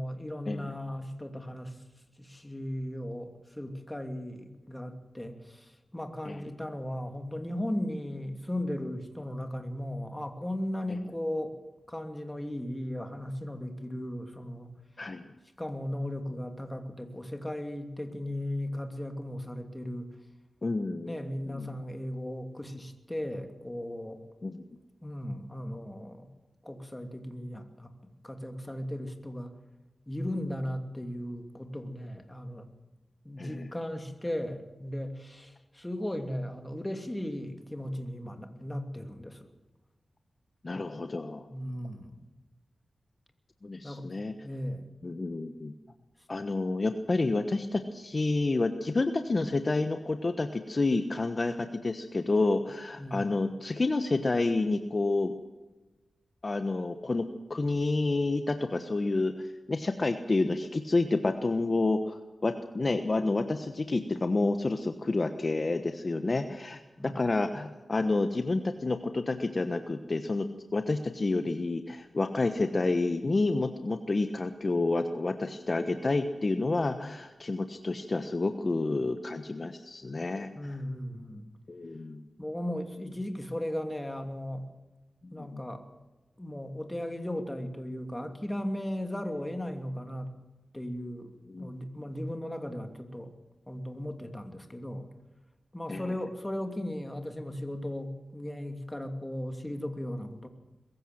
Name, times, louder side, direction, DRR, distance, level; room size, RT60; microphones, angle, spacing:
voice 1, 0.0-1.8 2.2-11.6 11.9-14.7 15.6-20.2 21.0-24.2 25.0-26.3 26.6-29.5 30.1-32.7 33.2-39.5 41.5-42.3 43.8-44.1 44.4-44.9 53.0-53.3 67.0-67.2 80.5-81.5 82.4-84.6 85.3-85.9 86.4-90.3 90.7-93.3 93.7-95.1 95.7-100.5, left 1 dB, 15° left, 5 dB, 2.8 m, -36 dB
voice 2, 15.0-15.3 20.6-21.2 21.5-21.7 24.4-24.6 33.4-33.7 40.6-41.5 43.6-44.3 45.0-45.7 46.3-55.3 56.4-70.5 70.7-80.5 81.7-82.2 85.2-85.6 91.5-91.7 95.9-96.1, left 3 dB, 45° left, 8 dB, 1.2 m, -29 dB
22.5 x 15.0 x 7.8 m, 1.1 s
cardioid pair, 60°, 0 cm